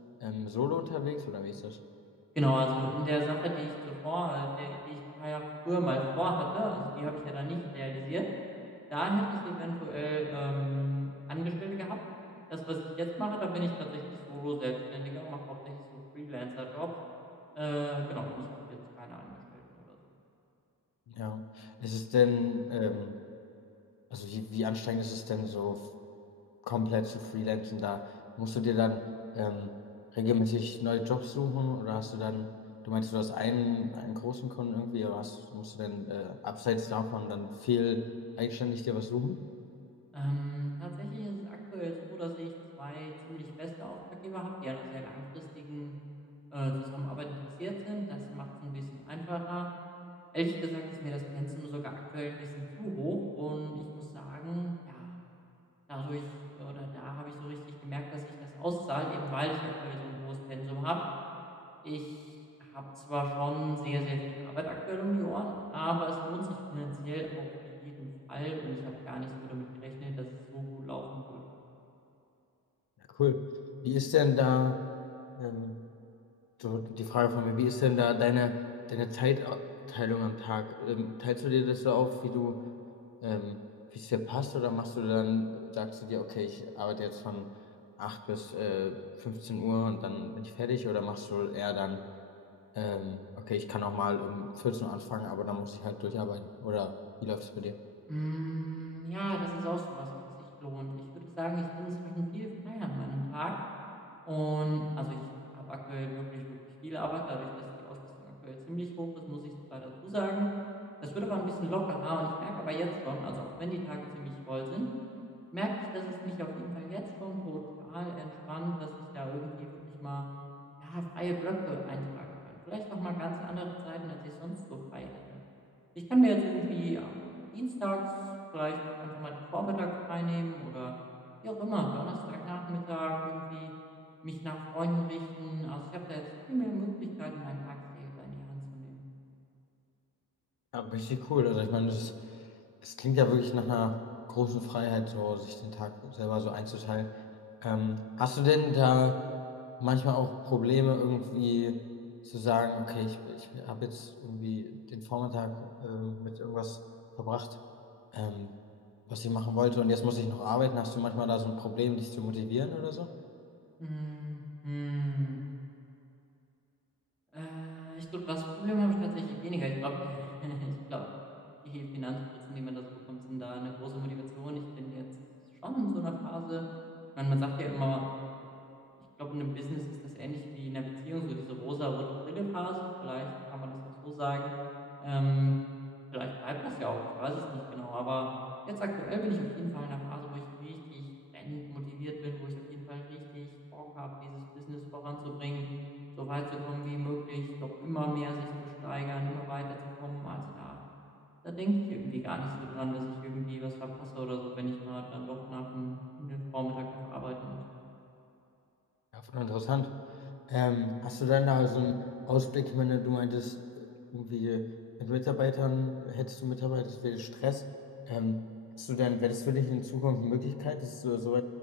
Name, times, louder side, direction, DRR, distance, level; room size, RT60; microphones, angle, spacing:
voice 1, 0.2-1.8 21.1-23.2 24.1-25.8 26.7-28.0 28.4-29.0 29.3-29.7 30.1-32.5 32.8-38.1 38.4-39.4 73.1-73.4 73.8-74.8 75.4-75.7 76.6-78.5 78.9-79.6 79.9-82.6 83.2-83.6 83.9-87.5 88.0-92.0 92.8-93.2 93.5-96.9 97.2-97.7 140.7-142.1 142.8-144.0 144.3-147.1 147.6-149.2 149.8-151.8 152.2-156.8 157.2-157.5 158.1-158.5 159.1-163.1 209.1-209.9 210.5-212.0 212.3-214.7 215.0-217.6 218.1-218.4 218.8-221.4, left 7 dB, 85° left, 10 dB, 0.6 m, -31 dB
voice 2, 2.3-8.3 8.9-12.0 12.5-14.0 14.3-15.4 15.6-15.8 16.1-16.9 17.5-18.4 19.0-19.8 40.1-42.5 42.8-44.0 44.2-45.9 46.5-49.7 50.3-52.5 52.8-55.1 55.9-56.3 56.5-61.0 61.8-62.3 62.6-66.4 66.7-68.8 69.1-71.4 98.1-103.5 104.2-105.2 105.5-106.6 106.8-108.0 108.2-110.5 111.0-114.8 115.5-120.2 120.8-125.4 126.1-128.0 128.5-130.9 131.4-133.7 134.2-136.2 136.5-136.9 137.2-139.0 163.8-165.4 167.3-171.0 171.6-172.2 172.5-175.0 175.6-176.6 177.2-178.0 179.2-179.8 180.1-183.8 184.0-184.5 185.0-185.5 186.1-188.3 188.7-191.0 191.3-195.6 196.2-199.6 200.0-200.8 201.4-207.6, right 1 dB, ahead, -4 dB, 1.6 m, -35 dB
15.5 x 7.8 x 2.7 m, 2.7 s
wide cardioid pair, 110°, 37 cm